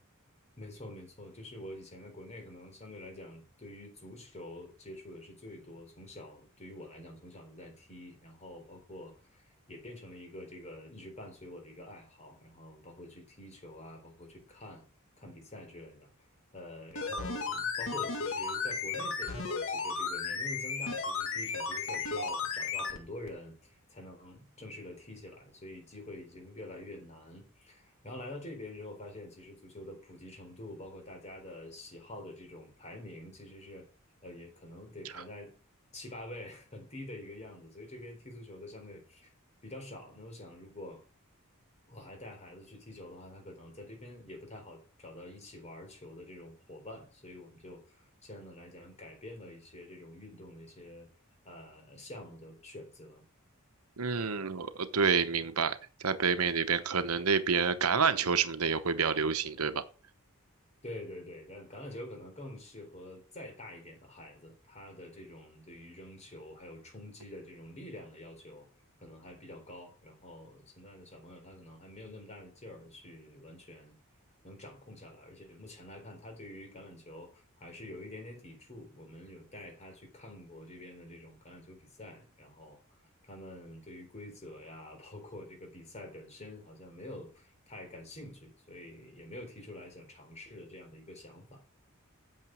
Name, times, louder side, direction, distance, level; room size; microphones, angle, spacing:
voice 1, 0.6-14.9 15.2-16.3 16.5-33.9 34.2-35.5 35.9-39.3 39.6-41.0 41.9-51.1 51.4-53.2 60.8-68.7 69.0-73.9 74.4-82.8 83.3-91.6, left 1 dB, 30° left, 4.1 m, -47 dB
sound 1, 16.9-23.0 23.3-23.4, left 4 dB, 65° left, 2.0 m, -34 dB
voice 2, 54.0-59.8, right 5 dB, 85° right, 0.9 m, -28 dB
9.0 x 6.6 x 6.3 m
head